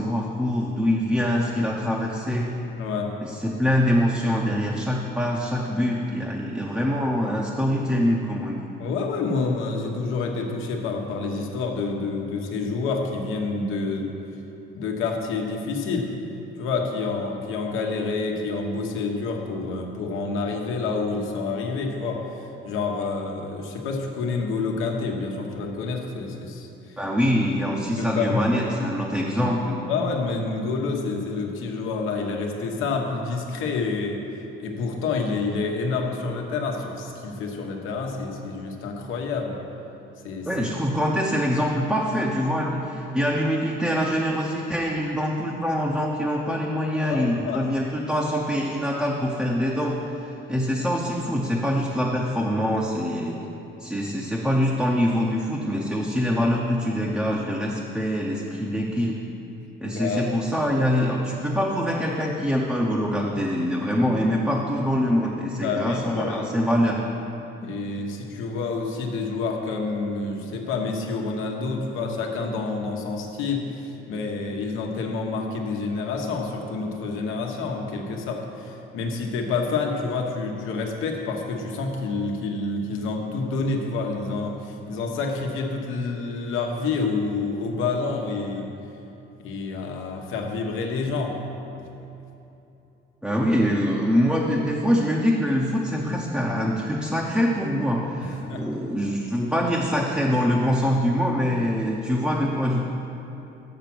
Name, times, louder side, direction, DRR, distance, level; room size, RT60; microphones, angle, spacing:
voice 1, 0.0-2.5 3.2-8.7 27.0-29.8 40.5-53.4 53.8-59.2 59.8-67.0 93.2-102.8, equal, 5° right, -3 dB, 0.6 m, -24 dB
voice 2, 2.8-3.1 8.8-14.1 14.7-16.1 16.6-27.0 28.0-28.4 29.8-34.2 34.6-39.6 40.2-40.5 47.1-47.6 59.8-60.2 65.6-66.5 67.6-88.7 89.4-91.3 98.2-98.7, left 4 dB, 90° left, 1 dB, 1.1 m, -28 dB
7.2 x 6.7 x 6.0 m, 2.9 s
cardioid pair, 150°, 20 cm